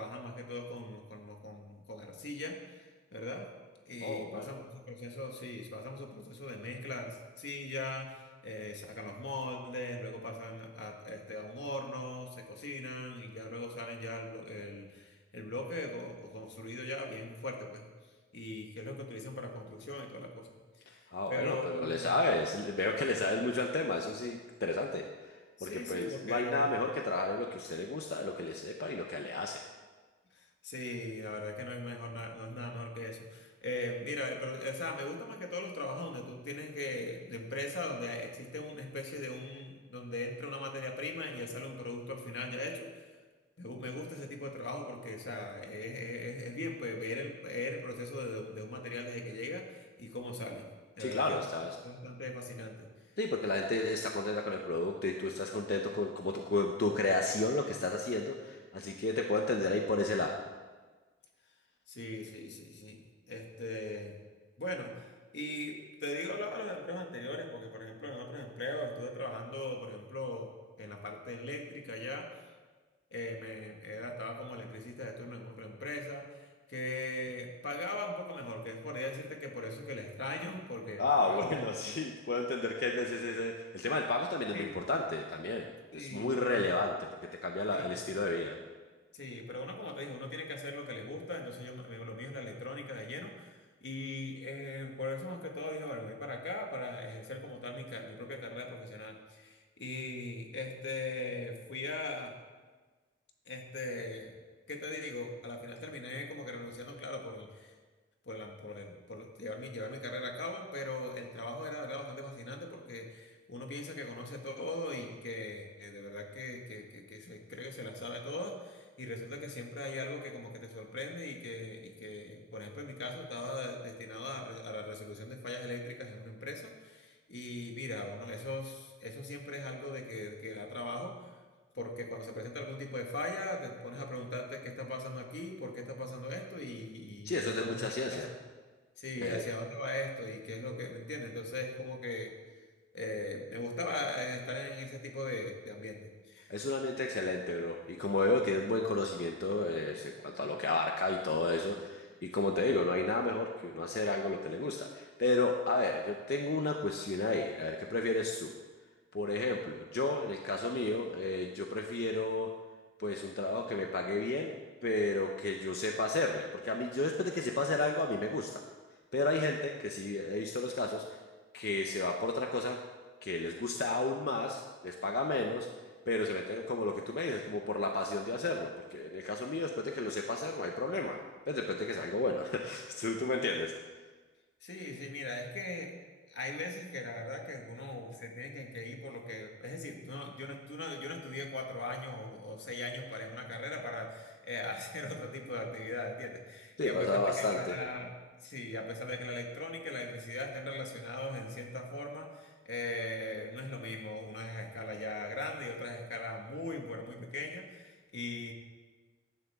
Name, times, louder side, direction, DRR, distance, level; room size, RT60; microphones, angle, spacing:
voice 1, 0.0-2.8 3.1-3.5 3.9-17.9 18.3-20.6 20.9-21.0 21.3-22.1 25.6-26.7 30.6-42.9 43.6-50.7 51.0-51.5 51.8-52.9 61.9-63.0 63.3-64.1 64.6-70.5 70.8-72.3 73.1-81.5 84.5-84.8 85.9-86.7 87.7-87.9 89.1-93.5 93.8-102.3 103.5-104.3 104.7-107.7 108.2-131.1 131.7-138.2 139.0-142.3 142.9-146.5 184.6-185.9 186.3-198.1 198.4-208.5, left 2 dB, 85° left, 3 dB, 1.7 m, -40 dB
voice 2, 4.0-4.5 20.9-29.6 51.0-51.8 53.2-60.4 81.0-85.7 85.9-86.9 87.4-88.6 137.2-138.3 139.2-139.4 146.5-158.5 159.1-162.5 163.0-164.5 164.8-168.6 169.1-171.0 171.5-172.8 173.2-175.7 176.1-181.2 181.5-183.7 196.8-197.8, left 2 dB, 65° left, 3 dB, 0.8 m, -32 dB
18.0 x 11.0 x 3.6 m, 1.3 s
head